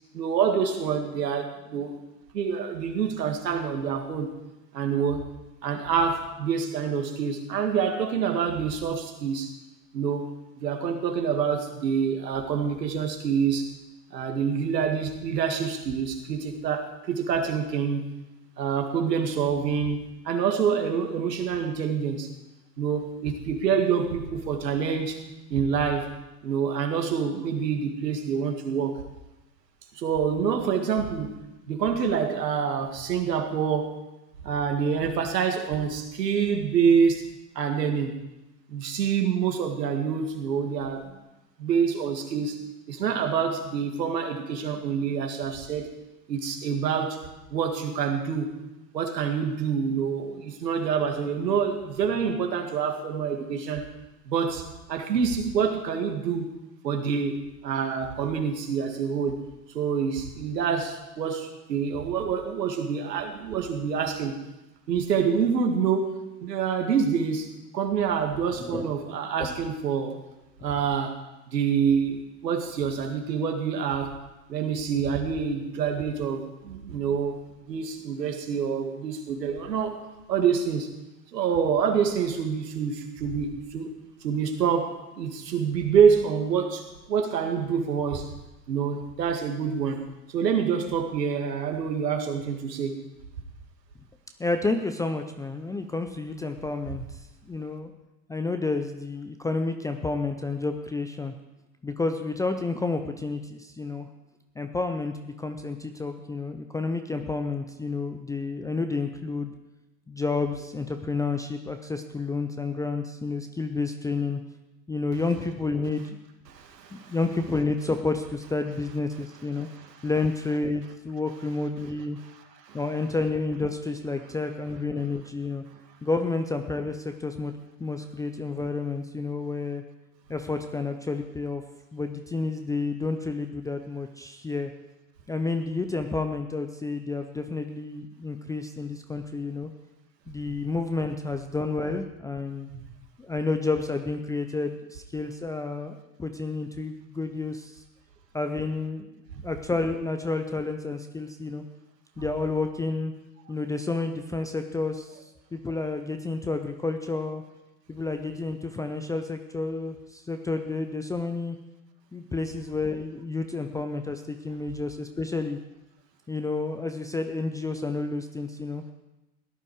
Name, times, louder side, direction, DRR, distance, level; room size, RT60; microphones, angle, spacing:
voice 1, 0.1-2.0 2.3-4.3 4.7-5.3 5.6-9.5 9.9-13.7 14.1-18.1 18.6-22.3 22.8-25.2 25.5-26.1 26.4-29.0 29.9-31.4 31.7-34.0 34.4-37.2 37.6-38.2 38.7-41.1 41.6-42.6 42.9-45.9 46.3-47.2 47.5-48.5 48.9-53.9 54.3-54.6 54.9-56.5 56.8-59.4 59.7-64.4 64.9-66.1 66.4-70.2 70.6-71.2 71.5-74.2 74.5-77.4 77.7-80.9 81.3-83.9 84.2-88.3 88.7-90.0 90.3-93.0 116.5-117.2 119.6-119.9 122.2-122.3 122.6-122.8, right 6 dB, 75° right, 4 dB, 2.2 m, -26 dB
voice 2, 68.6-68.9 69.4-69.5 94.4-97.0 97.4-97.9 98.3-101.3 101.8-104.1 104.6-109.5 110.1-114.4 114.9-116.2 116.9-119.7 120.0-122.2 122.7-125.6 126.0-127.5 127.8-129.8 130.3-131.6 131.9-134.7 135.3-139.7 140.3-142.7 143.2-147.8 148.3-149.1 149.4-151.6 152.2-153.1 153.5-155.2 155.5-157.4 157.9-161.6 162.1-165.6 166.3-168.8, left 3 dB, 5° left, 6 dB, 0.5 m, -30 dB
17.0 x 11.0 x 4.8 m, 0.99 s
hypercardioid pair, 95°, 50 cm